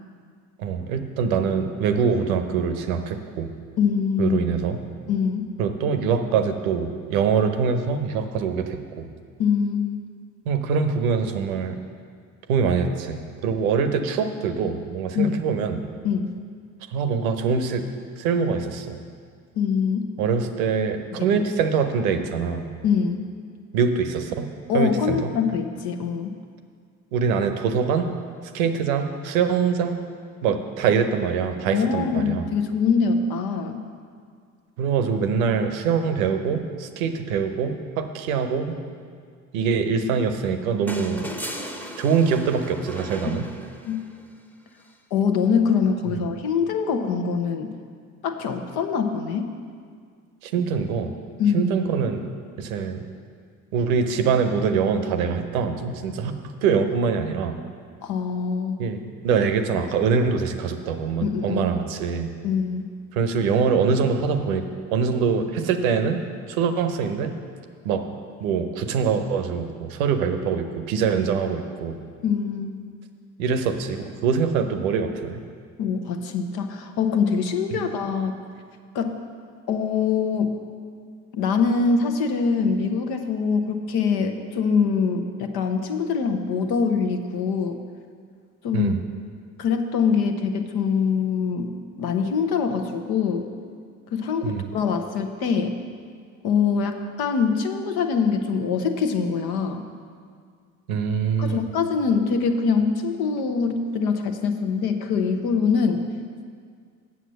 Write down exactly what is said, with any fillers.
어, 일단 나는 외국어 고등학교를 진학했고, 그로 음, 인해서. 음, 그리고 또 유학까지 또 영어를 통해서 유학까지 오게 됐고. 음, 음, 그런 부분에서 정말 도움이 많이 됐지. 그리고 어릴 때 추억들도 뭔가 음, 생각해보면 음, 다 뭔가 조금씩 쓸모가 있었어. 음, 어렸을 때 커뮤니티 센터 같은 데 있잖아. 음. 미국도 있었어? 어, 커뮤니티 센터? 한국만 더 있지. 어. 우린 안에 도서관, 스케이트장, 수영장 막 다 이랬단 말이야. 다 있었단 어, 말이야. 되게 좋은 데였다. 그래가지고 맨날 수영 배우고 스케이트 배우고 하키하고 이게 일상이었으니까 너무 좋은 기억들밖에 없지 사실 나는. 어, 너는 그러면 거기서 음. 힘든 거 본 거는 딱히 없었나 보네? 힘든 거 음, 힘든 거는 이제 우리 집안의 모든 영어는 다 내가 했다. 진짜 학교 영어뿐만이 아니라 어, 예, 내가 얘기했잖아 아까 은행도 대신 가줬다고 엄마, 음, 엄마랑 음, 같이. 음, 그런 식으로 영어를 어느 정도 하다 보니 어느 정도 했을 때에는 초등학생인데 막 뭐 구청 가가지고 뭐 서류 발급하고 있고 비자 연장하고 있고 음, 이랬었지. 그거 생각하면 또 머리가 아프네. 음. 어, 아, 진짜? 어, 그럼 되게 신기하다. 그러니까, 어, 나는 사실은 미국에서 그렇게 좀 약간 친구들이랑 못 어울리고 좀 음, 그랬던 게 되게 좀 많이 힘들어가지고 그래서 한국 음, 돌아왔을 때 어 약간 친구 사귀는 게 좀 어색해진 거야. 아까 음, 전까지는 되게 그냥 친구들이랑 잘 지냈었는데 그 이후로는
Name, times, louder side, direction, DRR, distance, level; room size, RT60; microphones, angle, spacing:
voice 1, 0.6-3.5 4.2-4.8 5.6-9.1 10.5-11.8 12.5-15.8 16.9-17.9 18.2-18.9 20.2-22.7 23.7-24.5 24.7-25.3 27.1-28.1 28.5-30.0 30.4-32.5 34.8-38.8 39.5-41.3 42.0-43.5 46.1-46.2 50.4-51.1 51.5-52.3 52.6-53.0 53.7-56.3 56.6-57.6 58.8-62.3 63.1-64.7 64.9-66.2 66.5-67.3 67.8-68.0 68.4-72.0 73.4-75.4 77.7-77.9 88.7-89.0 94.4-94.6 100.9-101.6, right 6 dB, 80° right, 7 dB, 0.7 m, -24 dB
voice 2, 3.8-4.4 5.1-5.5 9.4-10.0 15.1-15.4 16.0-16.3 19.6-20.1 21.1-21.4 22.8-23.2 24.7-26.3 31.7-33.8 43.8-44.0 45.1-47.7 48.2-49.5 51.4-51.7 58.0-58.8 61.2-61.8 62.4-62.9 72.2-72.8 75.8-78.4 78.9-79.1 79.7-80.6 81.3-87.8 88.6-88.9 89.6-91.7 92.0-93.5 94.1-95.7 96.4-99.8 101.4-106.1, left 5 dB, 65° left, 6 dB, 1.0 m, -24 dB
sound 1, 40.9-44.2 45.7-45.8, equal, 5° left, 0.9 m, -36 dB
8.1 x 7.2 x 6.2 m, 2.1 s
hypercardioid pair, 50°, 41 cm